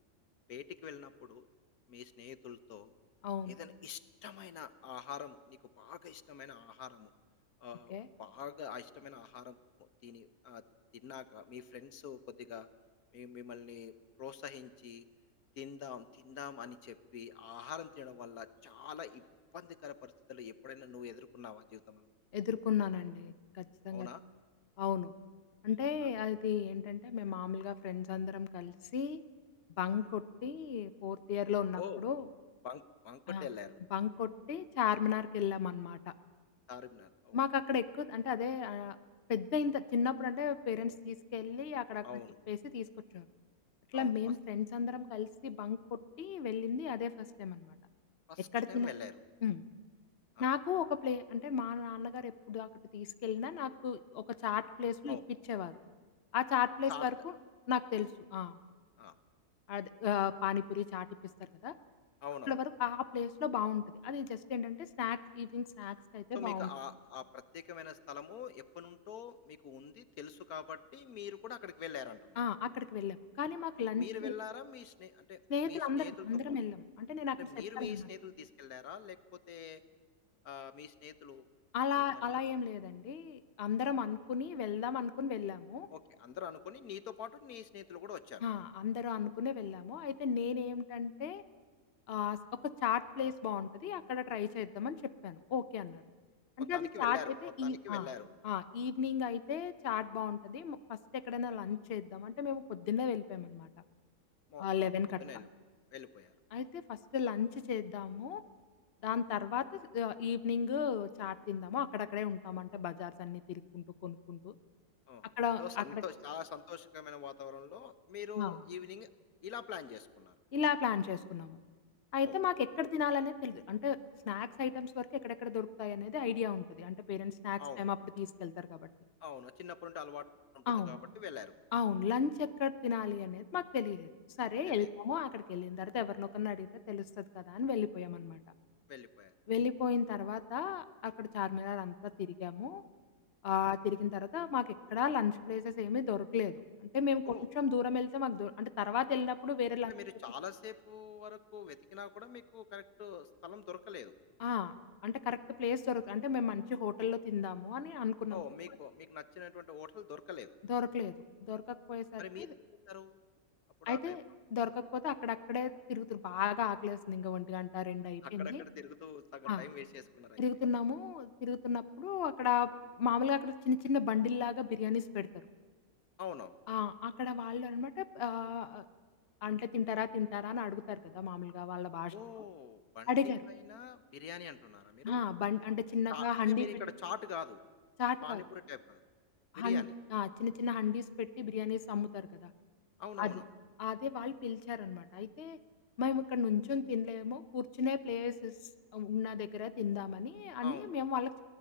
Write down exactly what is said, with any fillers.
బయటికి వెళ్ళినప్పుడు మీ స్నేహితులతో అవును. ఏదైనా ఇష్టమైన ఆహారం నీకు బాగా ఇష్టమైన ఆహారము ఆహ్, ఓకే. బాగా ఆ ఇష్టమైన ఆహారం తిని ఆహ్, తిన్నాక మీ ఫ్రెండ్స్ కొద్దిగా మీ మిమ్మల్ని ప్రోత్సహించి తిందాం, తిందాం అని చెప్పి ఆ ఆహారం తినడం వల్ల చాలా ఇబ్బందికర పరిస్థితులు ఎప్పుడైనా నువ్వు ఎదుర్కొన్నావా జీవితంలో? ఎదుర్కొన్నానండి. ఖచ్చితంగా. అవునా? అవును. అంటే ఆ! అది ఏంటంటే మేము మామూలుగా ఫ్రెండ్స్ అందరం కలిసి బంక్ కొట్టి ఫోర్త్ ఇయర్‌లో ఓహ్! ఉన్నప్పుడు బంక్ బంక్ ఆ! కొట్టి ఎళ్లారు. బంక్ కొట్టి చార్మినార్‌కెళ్ళామనమాట. చార్మినార్. ఓకే. మాకక్కడ ఎక్కువ అంటే అదే ఆహ్, పెద్ద ఇంత చిన్నప్పుడంటే పేరెంట్స్ తీసుకెళ్ళి అక్కడక్కడ అవును. తిప్పేసి తీసుకొచ్చారు. అట్లా అవును. మేము వాస్తవం. ఫ్రెండ్స్ అందరం కలిసి బంక్ కొట్టి వెళ్ళింది అదే ఫస్ట్ టైమ్ అనమాట. ఫస్ట్ ఎక్కడ టైమ్ తిన వెళ్లారు. హ్మ్. ఆ! నాకు ఒక ప్లే అంటే మా నాన్నగారు ఎప్పుడు అక్కడికి తీసుకెళ్ళినా నాకు ఒక చాట్ ప్లేస్‌లో అవును. ఇప్పిచ్చేవారు. ఆ చాట్ ప్లేస్ చాట్. వరకు నాకు తెలుసు. ఆ! ఆ! అదే ఆహ్, పానీపూరి, చాట్ ఇప్పిస్తారు కదా! అక్కడ అవునవును. వరకు ఆ ప్లేస్‌లో బావుంటది. అది జస్ట్ ఏంటంటే స్నాక్స్ ఈవినింగ్ స్నాక్స్‌కయితే సో, మీకు బావుంటది. ఆహ్, ఆ ప్రత్యేకమైన స్థలము ఎప్పటినుంటో మీకు ఉంది. తెలుసు కాబట్టి మీరు కూడా అక్కడికి ఆ! వెళ్లారంటున్నారు. అక్కడికి వెళ్ళాం. కానీ మాకు మీరు లంచ్ వెళ్లారా? మీ స్నే అంటే మీ స్నేహితులందరం స్నేహితులతో అందరం ఎళ్ళాం. అంటే అంటే నేనక్కడ మీరు మీ చెప్పాననమాట. స్నేహితులు తీసుకెళ్లారా? లేకపోతే ఆహ్, మీ స్నేహితులు అలా అలా తీసుకెళ్లారా? ఏం లేదండి. అందరం అనుకుని వెళ్దాం అనుకుని వెళ్ళాము. ఓకే. అందరూ అనుకోని నీతో పాటు నీ స్నేహితులు కూడా వచ్చారు. ఆ! అందరూ అనుకునే వెళ్ళాము. అయితే నేనేమిటంటే ఆహ్, ఒక చాట్ ప్లేస్ బావుంటది. అక్కడ ట్రై చేద్దామని చెప్పాను. ఓకే అన్నారు. అంటే అది మొత్తానికి చాట్ వెళ్లారు. అయితే ఈ మొత్తానికి ఆ! వెళ్లారు. ఆ! ఈవినింగ్ అయితే చాట్ బావుంటది. మ ఫస్ట్ ఎక్కడైనా లంచ్ చేద్దాం అంటే మేము పొద్దున్నే వెళ్ళిపోయామనమాట. మొ ఆహ్, ఆ! పదకొండు పొద్దున్నే కట్లా. ఎళ్ళి వెళ్ళిపోయారు. అయితే ఫస్ట్ లంచ్ చేద్దాము. దాని తర్వాత ఆహ్, ఈవినింగ్ చాట్ తిందాము. అక్కడక్కడే ఉంటాము. అంటే బజార్స్ అన్నీ తిరుక్కుంటూ, కొనుక్కుంటూ ఆ! అక్కడ సో, అక్కడ సంతో చాలా సంతోషకరమైన వాతావరణంలో మీరు ఆ! ఈవినింగ్ ఇలా ప్లాన్ చేసుకున్నారు. ఇలా ప్లాన్ చేసుకున్నాము. అయితే ఓకే. మాకెక్కడ తినాలనేది తెలీదు. అంటే స్నాక్స్ ఐటెమ్స్ వరకు ఎక్కడెక్కడ దొరుకుతాయనేది ఐడియా ఉంటది. అంటే పేరెంట్స్ స్నాక్స్ అవును. టైమ్ అప్పుడు తీసుకెళ్తారు కాబట్టి. అవును. చిన్నప్పటి నుండి అలవాటు ఉంటుంది అవును. కాబట్టి వెళ్లారు. అవును. లంచ్ ఎక్కడ తినాలి అనేది మాకు తెలియలేదు. సరే తెలియదు. ఎళ్దాము. అక్కడికెళ్ళిన తర్వాత ఎవరినో ఒకరిని అడిగితే తెలుస్తది కదా! అని వెళ్ళిపోయామనమాట. వెళ్ళిపోయారు. వెళ్ళిపోయిన తర్వాత అక్కడ చార్మినార్ అంతా తిరిగాము. ఆహ్, తిరిగిన తర్వాత మాకెక్కడా లంచ్ ప్లేసెస్ ఏమి దొరకలేదు. అంటే మేము ఓహ్! కొంచెం దూరం ఎళ్తే మాకు దొ అంటే తర్వాతెళ్ళినప్పుడు వేరే అంటే లంచ్ మీరు ప్లేసెస్ చాలా సేపు వరకు వెతికినా కూడా మీకు కరెక్ట్ స్థలం దొరకలేదు. ఆ! అంటే కరెక్ట్ ప్లేస్ దొరక అంటే మేము మంచి హోటల్‌లో తిందాము అని అనుకున్నాం. ఓహ్! అప్పుడు మీకు మీకు నచ్చినటువంటి హోటల్ దొరకలేదు. దొరకలేదు. మరి దొరకకపోయేసరికి మీరేం చేశారు? అప్పుడు ఆ అయితే టైంలో? దొరకకపోతే అక్కడక్కడే తిరుగుతురు బాగా ఆకలేస్తుంది. ఇంక ఒంటి గంట, రెండు అయిపోయింది. అక్కడక్కడ తిరుగుతూ సగం ఆ! Time waste చేసుకున్నారయితే. తిరుగుతున్నాము. తిరుగుతున్నప్పుడు అక్కడ మామూలుగా అక్కడ చిన్న చిన్న బండిల్లాగా బిర్యానీస్ పెడతారు. అవునవును. ఆ! అక్కడ వాళ్ళనమాట ఆహ్, అంటే తింటారా? తింటారా? అని అడుగుతారు కదా! మామూలుగా వాళ్ళ భాషలో. ఓహ్! బండి అడిగారు. పైన బిర్యానీ అంటున్నారా మీరు? ఆ! బం అంటే చా చిన్నగా అంటే హండీ మీరిక్కడ పెట్టి చాట్ గాదు. చాట్ కాదు. పానీపూరి టైప్ కాదు. హన్ బిర్యానీ. ఆ! చిన్న చిన్న హండీస్ పెట్టి బిర్యానీస్ అమ్ముతారు కదా! అది. అవునవును. అదే వాళ్ళు పిలిచారనమాట. అయితే మేమిక్కడ నుంచొని తినలేము. కూర్చునే ప్లేసెస్ ఉన్న దగ్గర తిందామని అని అవును. మేము వాళ్ళకి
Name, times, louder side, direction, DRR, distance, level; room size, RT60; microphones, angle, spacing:
voice 1, 0.5-1.5 1.9-2.9 3.5-7.1 7.6-10.6 11.0-12.7 13.1-15.1 15.6-19.2 19.5-22.0 23.9-24.2 29.8-29.9 31.8-32.0 32.6-33.8 36.7-37.4 42.0-42.4 43.9-44.1 48.3-49.2 50.4-50.5 55.1-55.2 56.9-57.1 59.0-59.1 62.2-62.6 66.3-72.4 73.8-76.6 77.4-79.8 80.4-81.5 81.9-82.4 85.9-88.5 93.2-93.3 96.7-98.3 104.5-104.9 105.2-105.5 105.9-106.3 115.1-115.3 115.6-119.1 119.4-120.3 122.2-122.4 127.6-127.9 129.2-130.2 130.5-131.5 134.7-134.9 138.9-139.3 147.3-147.5 149.9-154.1 158.3-160.5 162.2-163.2 163.8-164.2 168.2-170.4 176.2-176.6 182.1-185.2 186.1-187.6 188.2-189.0 189.6-189.9 193.0-193.5 200.6-200.9, left 8 dB, 75° left, 15 dB, 1.4 m, -45 dB
voice 2, 3.2-3.6 7.9-8.1 22.3-24.1 24.8-25.1 25.6-29.2 29.8-32.2 33.3-33.5 33.9-36.1 37.3-39.0 39.3-42.0 42.5-42.9 43.1-43.2 43.9-47.7 48.5-48.9 49.4-49.6 50.4-55.2 55.5-55.8 56.3-57.1 57.7-58.5 59.7-61.1 61.6-61.7 62.5-66.7 72.4-74.3 75.5-77.4 77.8-78.0 81.7-85.9 88.4-91.4 92.1-92.4 92.6-96.0 96.6-98.1 98.4-103.7 104.6-105.2 106.5-108.4 109.0-114.5 115.4-116.0 118.4-118.6 120.5-121.6 122.1-124.0 124.3-128.9 130.7-131.0 131.7-134.1 134.4-138.4 139.5-142.8 143.4-149.9 154.4-154.7 155.0-158.4 160.7-161.1 161.4-162.5 163.9-164.2 164.5-168.6 169.5-169.6 170.4-172.7 173.0-175.3 176.7-178.8 179.4-182.1 183.1-183.4 185.0-186.7 188.0-188.4 189.5-189.8 190.1-192.5 193.2-193.3 193.8-195.6 196.0-198.5 198.9-201.3, left 7 dB, 50° left, 14 dB, 0.9 m, -35 dB
23.0 x 17.5 x 8.7 m, 1.4 s
omnidirectional pair, 1.6 m